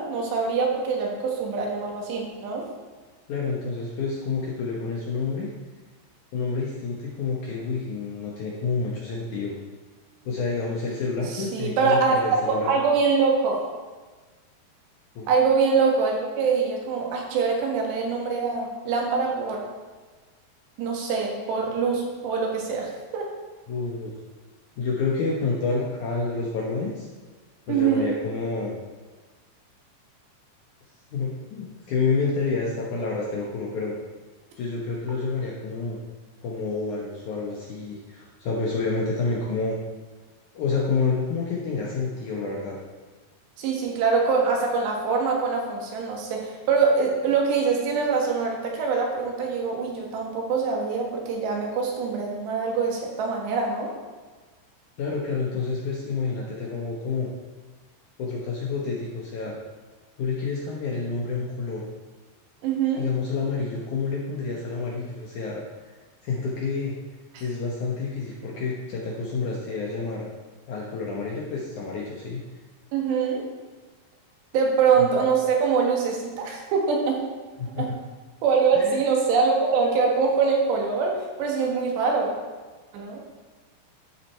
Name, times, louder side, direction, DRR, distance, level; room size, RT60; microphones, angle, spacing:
voice 1, 0.0-2.7 11.3-13.6 15.3-19.6 20.8-23.3 27.7-28.1 43.6-53.9 62.6-63.1 67.3-67.4 72.9-73.4 74.5-77.2 77.7-77.9 78.4-82.3 82.9-83.2, right 5 dB, 80° right, 0 dB, 3.8 m, -24 dB
voice 2, 3.3-5.5 6.3-9.6 10.3-12.8 15.2-15.3 23.7-24.1 24.8-27.1 27.7-28.8 31.1-34.0 34.6-36.0 36.4-39.8 40.5-42.8 55.0-57.3 58.2-59.6 60.2-61.9 63.0-65.6 66.2-67.0 67.4-70.3 70.7-72.4 77.6-77.9 78.7-79.0, left 4 dB, 70° left, -3 dB, 2.0 m, -28 dB
12.5 x 7.5 x 4.4 m, 1.4 s
omnidirectional pair, 4.9 m